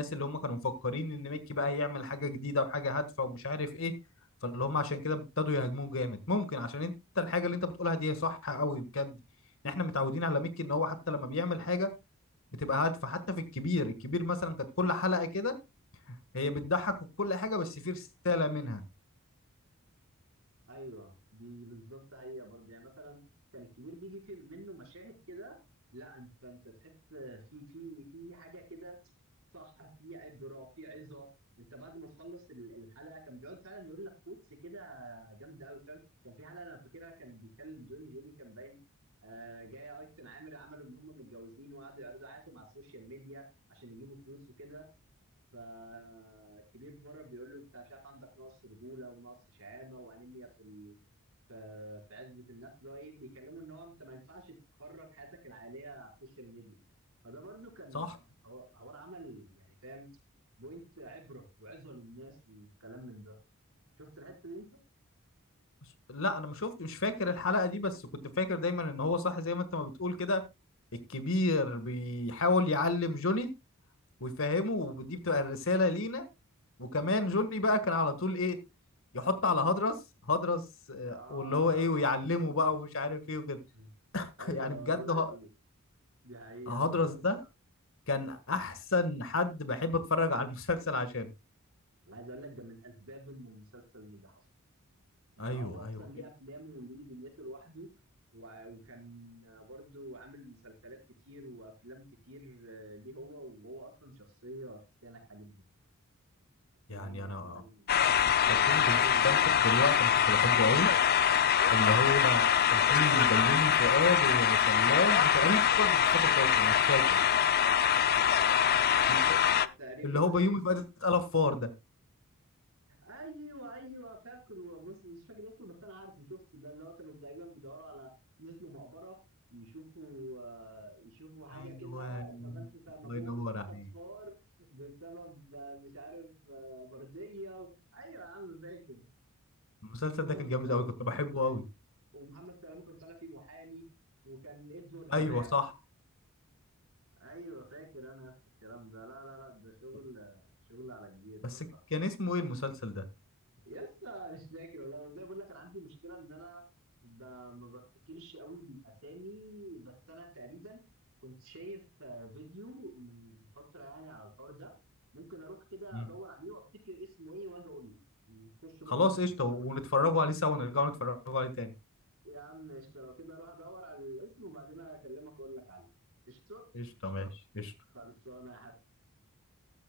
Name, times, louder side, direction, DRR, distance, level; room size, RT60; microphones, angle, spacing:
voice 1, 0.0-3.9 4.4-9.2 9.6-11.9 12.6-15.5 16.1-18.8 57.9-58.1 66.1-68.0 68.4-70.4 71.1-73.5 74.2-76.3 76.8-78.6 79.1-80.0 80.3-80.6 80.9-83.6 84.1-85.3 86.7-87.5 88.1-91.3 95.4-96.0 106.9-107.6 108.5-109.4 109.6-110.9 111.7-117.2 119.1-119.4 120.0-121.7 131.5-132.5 133.1-133.9 139.8-141.6 145.1-145.7 151.5-153.0 165.9-166.1 168.9-171.7 176.7-177.3 177.5-177.7, left 3 dB, 65° left, 11 dB, 1.6 m, -31 dB
voice 2, 20.7-23.2 23.5-25.6 25.9-29.0 29.5-31.3 31.6-38.8 39.2-44.9 45.5-51.0 51.5-56.8 57.2-58.1 58.4-60.1 60.6-63.4 64.0-64.7 81.1-82.6 83.7-83.9 84.4-85.5 86.2-87.3 92.1-94.4 95.4-97.9 98.3-101.0 101.2-105.7 106.9-107.9 108.4-109.6 111.6-111.9 118.4-119.1 119.5-120.4 122.9-128.1 128.4-129.2 129.5-134.3 134.7-139.1 140.0-140.9 141.4-141.6 142.1-143.8 144.2-145.6 147.1-148.3 148.6-151.8 153.6-156.6 157.0-160.8 161.2-164.7 165.1-168.0 168.3-169.1 172.2-175.9 176.3-176.7 177.9-178.7, right 1 dB, 70° right, 1 dB, 5.0 m, -48 dB
sound 1, 107.9-119.7, left 9 dB, 45° left, 0.5 m, -24 dB
13.5 x 13.5 x 2.3 m, 0.25 s
head